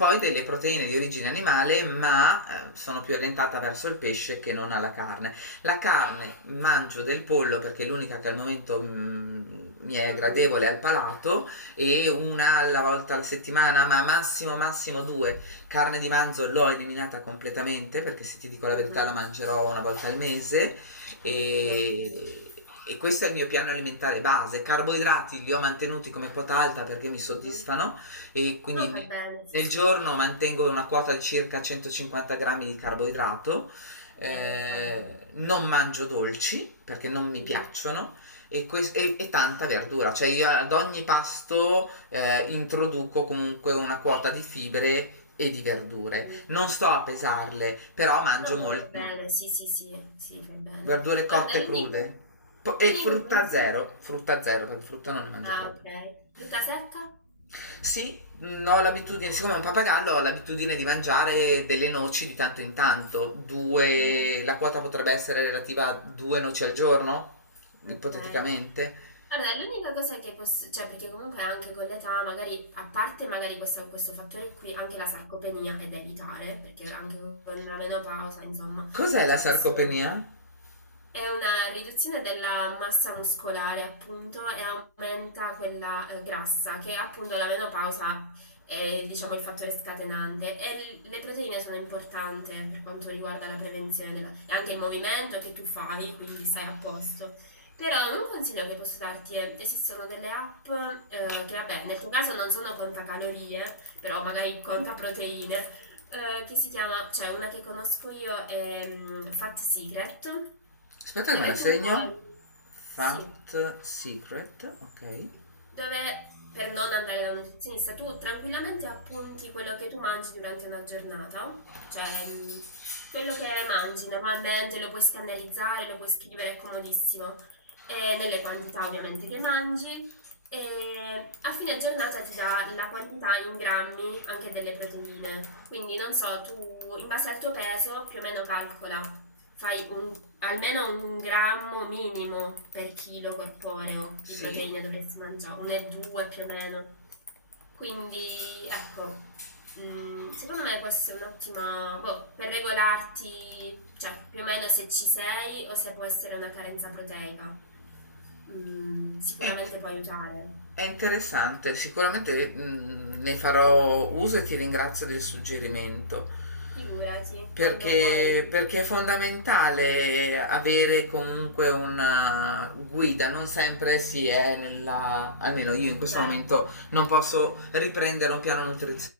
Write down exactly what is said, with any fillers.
poi delle proteine di origine animale, ma eh, sono più orientata verso il pesce che non alla carne. La carne mangio del pollo perché è l'unica che al momento mh, mi è gradevole al palato, e una alla volta alla settimana, ma massimo massimo due. Carne di manzo l'ho eliminata completamente perché, se ti dico la verità, la mangerò una volta al mese, e, e questo è il mio piano alimentare base. Carboidrati li ho mantenuti come quota alta perché mi soddisfano, e quindi no, bene, sì, nel giorno mantengo una quota di circa centocinquanta grammi di carboidrato. Eh, non mangio dolci perché non mi piacciono, e, e, e tanta verdura, cioè io ad ogni pasto eh, introduco comunque una quota di fibre e di verdure. Non sto a pesarle, però mangio no, molto bene, sì, sì, sì, sì, bene. Verdure cotte e crude, e frutta zero, frutta zero perché frutta non ne mangio. Ah, ok. Frutta secca? Sì, ho l'abitudine, siccome è un pappagallo, ho l'abitudine di mangiare delle noci di tanto in tanto. Due, la quota potrebbe essere relativa a due noci al giorno, okay, ipoteticamente. Allora, l'unica cosa che posso, cioè perché comunque anche con l'età, magari, a parte magari questo, questo fattore qui, anche la sarcopenia è da evitare, perché anche con la menopausa, insomma. Cos'è la sarcopenia? È una riduzione della massa muscolare, appunto, e aumenta quella eh, grassa, che appunto la menopausa è, diciamo, il fattore scatenante. E le proteine sono importanti per quanto riguarda la prevenzione della, e anche il movimento che tu fai, quindi stai a posto. Però un consiglio che posso darti è, esistono delle app eh, che, vabbè, nel tuo caso non sono contacalorie, però magari conta proteine, eh, che si chiama, cioè una che conosco io è um, Fat Secret. Aspetta che me la segno. Fat sì. Secret, ok. Dove, per non andare da un nutrizionista, tu tranquillamente appunti quello che tu mangi durante una giornata, cioè quello che mangi normalmente lo puoi scannerizzare, lo puoi scrivere, è comodissimo, e nelle quantità ovviamente che mangi, e a fine giornata ti dà la quantità in grammi anche delle proteine. Quindi non so, tu in base al tuo peso più o meno calcola, fai un, almeno un grammo minimo per chilo corporeo di sì. proteine dovresti mangiare, uno e due più o meno. Quindi ecco, mh, secondo me questa è un'ottima, boh, per regolarti, cioè più o meno se ci sei o se può essere una carenza proteica. Mm, sicuramente è, può aiutare. È interessante, sicuramente mh, ne farò uso e ti ringrazio del suggerimento. Figurati. Perché, perché è fondamentale avere comunque una guida, non sempre si è nella, almeno io in questo certo. momento non posso riprendere un piano nutrizionale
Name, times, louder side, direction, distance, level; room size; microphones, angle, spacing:
voice 1, 0.0-29.0 29.5-45.1 45.4-49.1 50.8-52.1 52.6-55.7 56.4-56.5 57.5-67.3 67.8-68.9 78.9-80.3 101.3-101.4 111.1-112.1 113.0-114.7 115.0-115.3 121.7-122.2 122.8-123.1 127.9-128.0 144.3-144.7 148.4-148.8 150.2-150.4 156.9-157.0 159.4-159.6 160.8-166.9 167.6-179.1, left 1 dB, 60° left, 0.8 m, -26 dB
voice 2, 10.1-10.5 18.7-19.1 21.6-22.2 27.3-27.6 28.7-29.8 34.1-35.2 37.3-37.7 46.1-46.4 48.4-51.0 51.3-52.2 52.8-53.7 55.4-57.1 59.0-59.1 61.3-61.4 63.9-64.3 67.8-68.4 69.3-79.0 79.4-79.9 81.1-110.5 111.3-112.2 113.0-113.3 115.7-121.6 121.9-122.7 123.1-130.1 130.5-139.3 139.6-147.0 147.8-149.3 149.8-157.6 158.5-160.7 166.7-168.5 176.1-176.6, equal, 5° left, 0.5 m, -32 dB
2.1 x 2.1 x 2.7 m
figure-of-eight pair, 165°, 10 cm